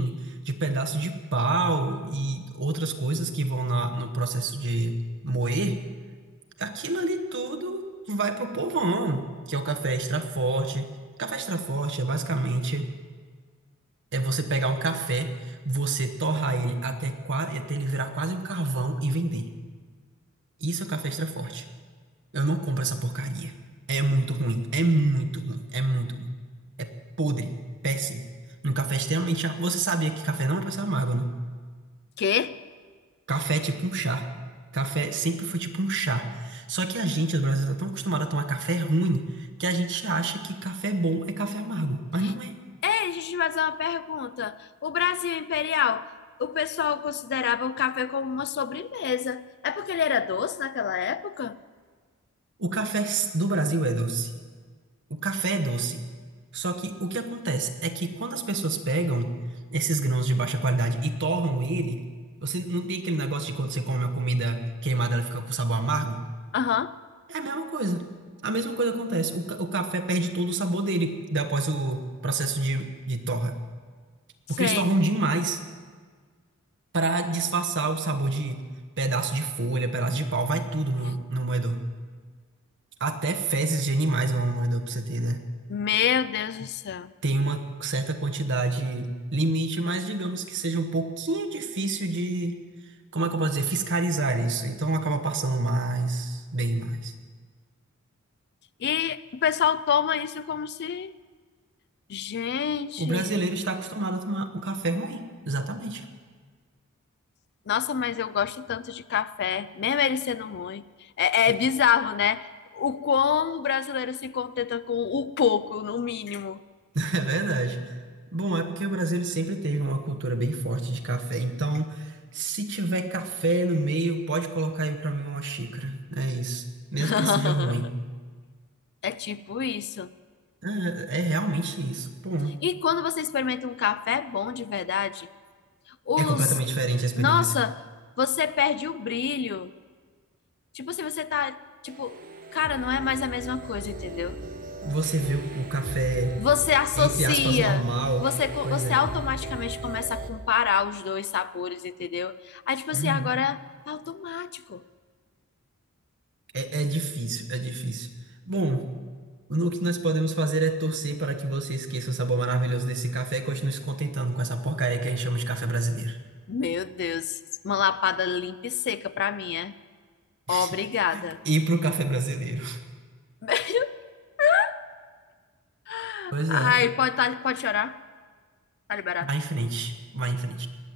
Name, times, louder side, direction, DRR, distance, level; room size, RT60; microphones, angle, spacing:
voice 1, 0.0-5.0 5.2-5.8 6.6-10.9 11.2-12.9 14.1-19.5 20.6-21.6 22.3-23.5 23.9-26.3 26.8-26.9 27.2-27.5 27.8-28.3 28.6-31.3 33.3-34.3 34.7-42.6 52.6-54.3 55.1-56.0 56.5-59.4 59.7-62.0 62.4-66.2 67.3-68.0 68.4-73.5 74.5-75.6 76.9-78.7 79.0-81.8 83.0-85.4 87.2-92.6 93.1-97.1 103.0-106.1 116.9-117.9 118.3-126.6 126.9-127.8 130.6-132.6 136.2-137.5 144.8-146.4 147.0-148.3 148.6-149.0 152.9-153.3 156.5-158.1 158.5-158.9 159.5-166.2 170.5-170.7 171.1-172.8 176.3-176.8 179.2-180.7, right 2 dB, 60° right, 6 dB, 1.3 m, -27 dB
voice 2, 32.2-32.6 42.8-46.1 46.4-51.6 66.5-66.9 74.6-74.9 85.7-87.1 98.8-101.1 102.1-103.4 107.7-110.8 111.2-112.5 112.7-116.6 127.0-127.9 129.0-130.1 132.6-135.3 136.1-136.5 137.2-137.8 138.2-139.7 140.7-141.6 141.8-142.1 142.5-144.4 146.4-147.8 148.2-153.6 153.9-154.8 166.5-167.4 167.6-169.7 170.5-171.4 173.4-174.0 174.4-174.8 175.9-178.0 178.9-179.3, left 8 dB, 50° left, 17 dB, 0.4 m, -26 dB
sound 1, 141.9-150.3, right 2 dB, 40° right, 1.1 m, -37 dB
20.0 x 9.0 x 8.0 m, 1.5 s
head